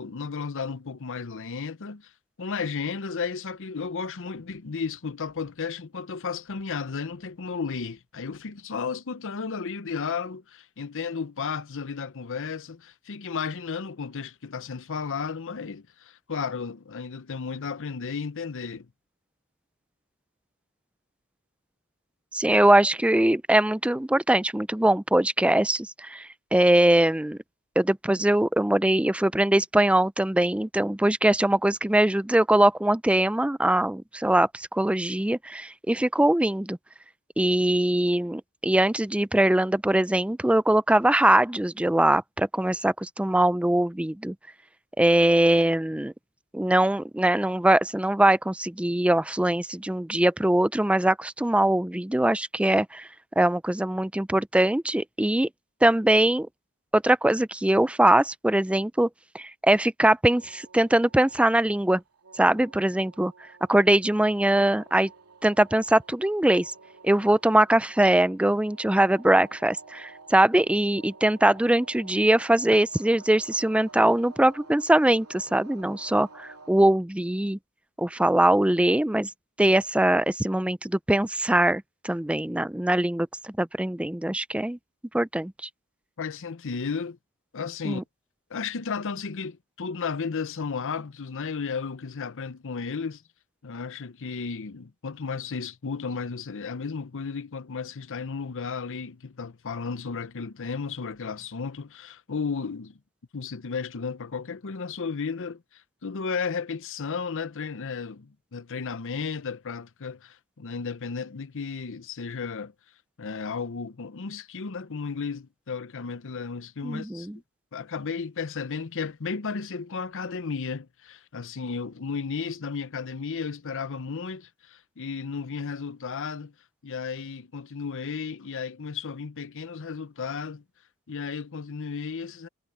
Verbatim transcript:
na velocidade um pouco mais lenta, com legendas, aí só que eu gosto muito de, de escutar podcast enquanto eu faço caminhadas, aí não tem como eu ler. Aí eu fico só escutando ali o diálogo, entendo partes ali da conversa, fico imaginando o contexto que está sendo falado, mas, claro, ainda tem muito a aprender e entender. Sim, eu acho que é muito importante, muito bom podcasts. É, eu depois eu, eu morei, eu fui aprender espanhol também, então o podcast é uma coisa que me ajuda. Eu coloco um tema, a, sei lá, psicologia, e fico ouvindo. E, e antes de ir para Irlanda, por exemplo, eu colocava rádios de lá para começar a acostumar o meu ouvido. É, não, né, não vai, você não vai conseguir a fluência de um dia para o outro, mas acostumar o ouvido eu acho que é, é uma coisa muito importante. E também, outra coisa que eu faço, por exemplo, é ficar pens- tentando pensar na língua, sabe? Por exemplo, acordei de manhã, aí tentar pensar tudo em inglês. Eu vou tomar café, I'm going to have a breakfast, sabe? E, e tentar durante o dia fazer esse exercício mental no próprio pensamento, sabe? Não só o ouvir, o falar, o ler, mas ter essa, esse momento do pensar também na, na língua que você está aprendendo. Acho que é importante. Faz sentido. Assim, Hum, acho que tratando-se que tudo na vida são hábitos, né? E é o que você aprende com eles. Eu acho que quanto mais você escuta, mais você. É a mesma coisa de quanto mais você está em um lugar ali que está falando sobre aquele tema, sobre aquele assunto, ou se você estiver estudando para qualquer coisa na sua vida, tudo é repetição, né? Trein- é, é treinamento, é prática, né? Independente de que seja é, algo, com- um skill, né? Como o inglês, teoricamente, ele é um skill, mas uhum, acabei percebendo que é bem parecido com a academia. Assim, eu, no início da minha academia, eu esperava muito e não vinha resultado, e aí continuei, e aí começou a vir pequenos resultados, e aí eu continuei, e esses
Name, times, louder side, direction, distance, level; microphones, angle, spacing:
voice 1, 0.0-2.1 2.4-18.9 86.2-87.2 87.5-88.0 88.5-93.2 93.6-103.0 103.3-112.7 113.2-117.3 117.7-126.5 126.8-130.6 131.1-132.5, left 5 dB, 60° left, 0.7 m, -33 dB
voice 2, 22.3-27.4 27.8-36.8 37.4-44.3 45.0-46.1 46.5-53.1 53.4-55.5 55.8-56.5 56.9-59.1 59.3-62.0 62.4-63.3 63.7-65.1 65.4-66.7 67.0-77.6 78.0-79.3 79.6-84.8 85.1-85.5 87.8-88.0 116.8-117.4, right 1 dB, 5° right, 0.4 m, -22 dB
sound 1, 60.3-76.7, right 4 dB, 85° right, 3.1 m, -51 dB
head